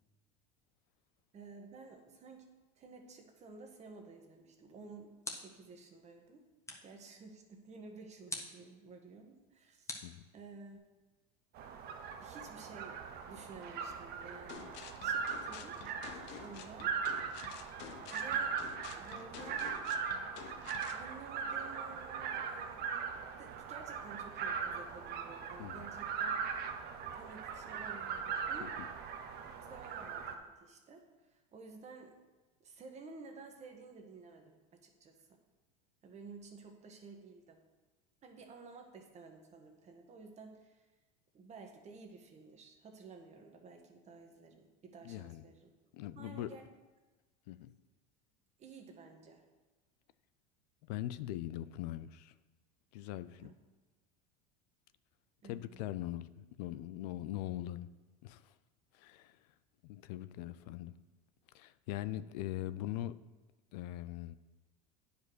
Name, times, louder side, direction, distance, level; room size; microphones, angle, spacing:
voice 1, 1.3-2.5 2.8-6.4 6.8-9.9 10.3-10.8 12.2-13.0 13.2-15.8 16.4-16.9 18.1-18.6 19.0-19.6 20.9-26.4 27.1-28.8 29.6-31.0 31.3-32.2 32.6-35.4 36.0-37.6 38.2-40.9 41.3-45.7 46.1-46.6 48.6-49.4 53.4-53.5 55.4-55.9, right 4 dB, 30° right, 1.5 m, -53 dB
Light switch on small lamp, 4.5-5.7 6.6-7.0 8.3-8.7 9.9-10.8, left 2 dB, 15° left, 1.5 m, -45 dB
sound 1, 11.5-30.3, right 6 dB, 50° right, 1.1 m, -40 dB
sound 2, 14.5-21.0, left 9 dB, 60° left, 0.9 m, -50 dB
voice 2, 45.0-45.4 45.9-46.5 47.5-47.7 50.8-52.3 52.9-53.5 55.5-57.9 58.2-58.5 58.9-59.4 59.8-60.9 61.5-63.1 63.7-64.3, left 14 dB, 75° left, 0.5 m, -41 dB
9.2 x 5.3 x 6.2 m
supercardioid pair, 115°, 21 cm